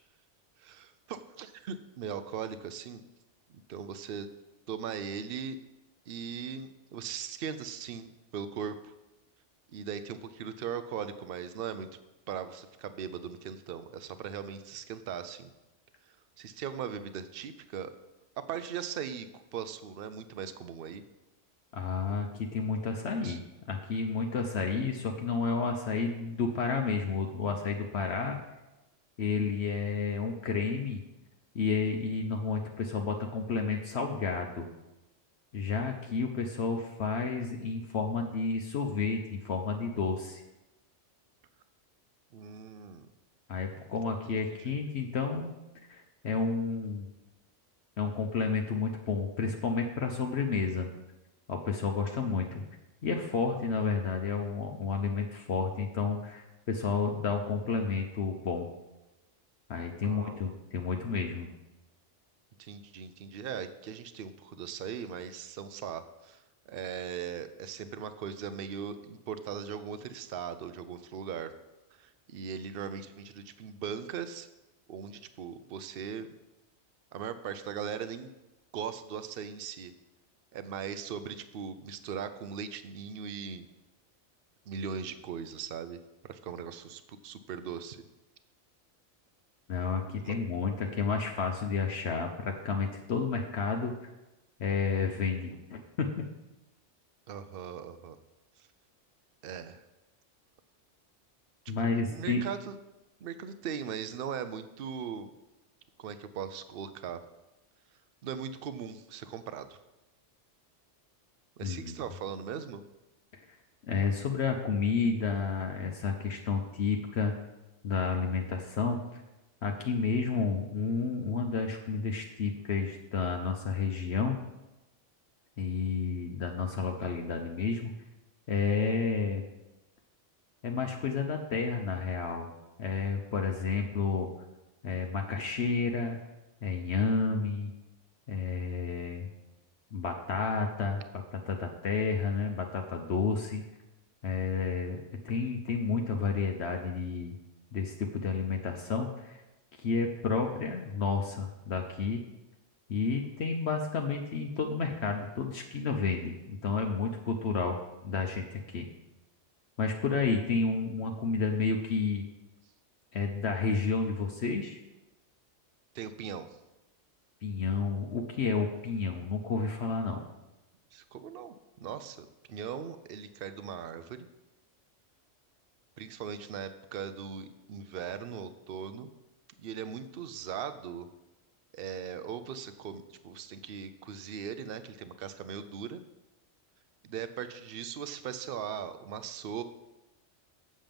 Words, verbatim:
meio alcoólico assim. Então você toma ele e você se esquenta assim pelo corpo. E daí tem um pouquinho do teor alcoólico, mas não é muito para você ficar bêbado no quentão. É só para realmente se esquentar assim. Vocês têm alguma bebida típica? A parte de açaí, cupuaçu, não é muito mais comum aí? Ah, aqui tem muito açaí. Aqui muito açaí, só que não é o açaí do Pará mesmo. O, o açaí do Pará, ele é um creme e, é- e normalmente o pessoal bota complemento salgado. Já aqui o pessoal faz em forma de sorvete, em forma de doce. Hum, Aí, como aqui é quente, então é um, é um complemento muito bom, principalmente para sobremesa. O pessoal gosta muito. E é forte, na verdade, é um, um alimento forte, então o pessoal dá um complemento bom. Aí tem muito, ah, tem muito mesmo. entendi, entendi. É, aqui a gente tem um pouco do açaí, mas são, sei lá, é, é sempre uma coisa meio importada de algum outro estado ou de algum outro lugar. E ele normalmente é vendido, tipo, em bancas, onde, tipo, você... A maior parte da galera nem gosta do açaí em si. É mais sobre, tipo, misturar com leite ninho e milhões de coisas, sabe? Pra ficar um negócio su- super doce. Não, aqui tem muito, aqui é mais fácil de achar, praticamente todo mercado é, vende. Aham, aham. É. Tipo, Mas de, mercado, mercado tem, mas não é muito. Como é que eu posso colocar? Não é muito comum ser comprado. Mas o que que você estava hum, falando mesmo? é, sobre a comida, essa questão típica da alimentação, aqui mesmo um- uma das comidas típicas da nossa região e da nossa localidade mesmo é, é mais coisa da terra, na real. É, por exemplo, é, macaxeira, é inhame, é, batata, batata da terra, né? Batata doce. É, tem, tem muita variedade de, desse tipo de alimentação que é própria nossa daqui e tem basicamente em todo o mercado, toda esquina vende. Então é muito cultural da gente aqui. Mas por aí tem um- uma comida meio que é da região de vocês? Tem o pinhão. Pinhão. O que é o pinhão? Nunca ouvi falar não. Como não? Nossa, pinhão, ele cai de uma árvore, principalmente na época do inverno, outono, e ele é muito usado. É, ou você come, tipo, você tem que cozer ele, né? Que ele tem uma casca meio dura. E daí, a partir disso, você faz, sei lá, uma sopa.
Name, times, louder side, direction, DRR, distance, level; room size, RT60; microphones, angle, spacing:
voice 1, 0.6-3.0 3.5-4.3 4.7-5.6 6.1-8.9 9.7-11.9 12.3-15.5 16.4-17.9 18.4-21.0 23.2-23.4 42.3-43.1 44.3-44.8 60.0-60.6 62.6-71.5 71.9-74.5 74.9-76.3 77.1-78.3 78.7-79.9 80.5-83.7 84.7-88.0 90.2-90.4 97.3-98.2 98.6-98.7 99.4-99.8 101.8-102.8 103.2-105.3 106.0-107.2 108.2-109.8 111.6-112.8 160.5-160.6 165.9-166.5 170.9-174.2 176.0-179.1 179.6-181.1 181.7-186.0 187.0-189.6, right 7 dB, 60° right, 11 dB, 0.7 m, -39 dB
voice 2, 21.7-28.4 29.2-31.0 31.5-34.6 35.5-40.4 43.5-45.5 45.9-47.1 48.0-50.9 51.5-52.6 53.0-58.7 59.7-61.5 89.7-93.9 94.6-96.1 101.7-102.4 111.6-112.0 113.3-113.4 113.8-117.3 117.8-119.2 119.6-124.4 125.6-127.9 128.5-129.4 130.6-132.5 132.8-134.3 134.8-136.2 136.6-137.7 138.3-139.3 139.9-141.0 141.3-143.6 144.2-147.4 147.7-149.4 149.8-152.2 152.9-158.9 159.8-162.2 163.1-164.8 167.4-170.2, left 5 dB, 65° left, 3 dB, 1.0 m, -31 dB
7.6 x 7.4 x 5.2 m, 1.0 s
omnidirectional pair, 1.2 m